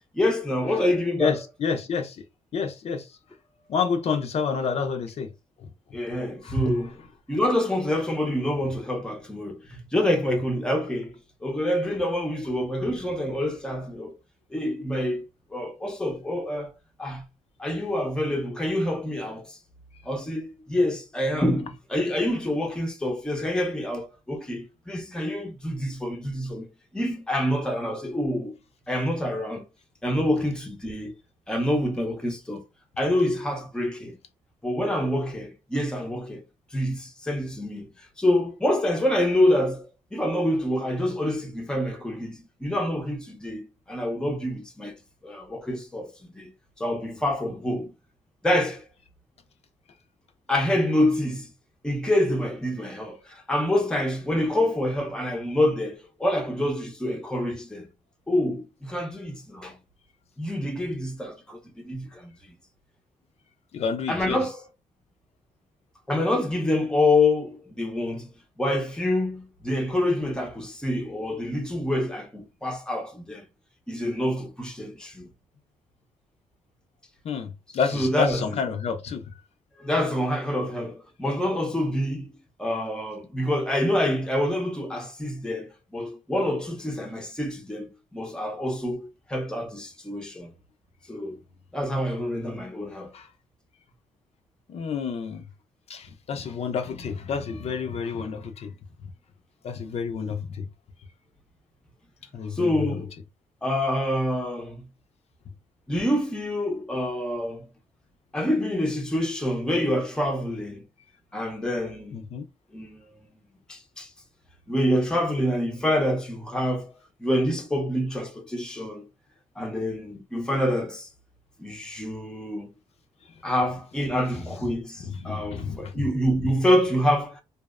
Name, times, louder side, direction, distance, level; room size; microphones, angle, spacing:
voice 1, 0.1-1.4 5.9-6.9 7.3-11.1 11.4-14.1 14.5-16.7 17.0-17.2 17.6-19.6 20.0-26.7 26.9-28.6 28.9-29.6 30.0-31.1 31.5-32.6 33.0-34.2 34.6-36.4 36.7-45.0 45.2-46.5 46.8-47.9 48.4-48.9 50.5-51.5 51.8-57.9 58.3-59.8 60.4-62.5 64.1-64.6 66.1-68.3 68.6-73.4 73.9-75.3 77.9-78.6 79.8-90.5 91.1-91.4 91.7-93.1 102.5-103.1 103.6-104.8 105.9-107.7 108.3-110.8 111.3-112.2 112.7-113.0 113.7-114.1 114.7-116.9 117.2-119.0 119.6-121.1 121.6-122.7 123.4-127.4, left 1 dB, 5° left, 0.6 m, -27 dB
voice 2, 1.2-2.2 2.5-3.1 3.7-5.3 6.4-6.5 63.7-64.4 77.2-79.2 93.1-93.3 94.7-95.4 95.9-98.7 99.6-100.6 102.3-102.9 112.1-112.4 125.0-126.0, left 6 dB, 55° left, 0.4 m, -29 dB
2.6 x 2.0 x 2.3 m
cardioid pair, 110°, 13 cm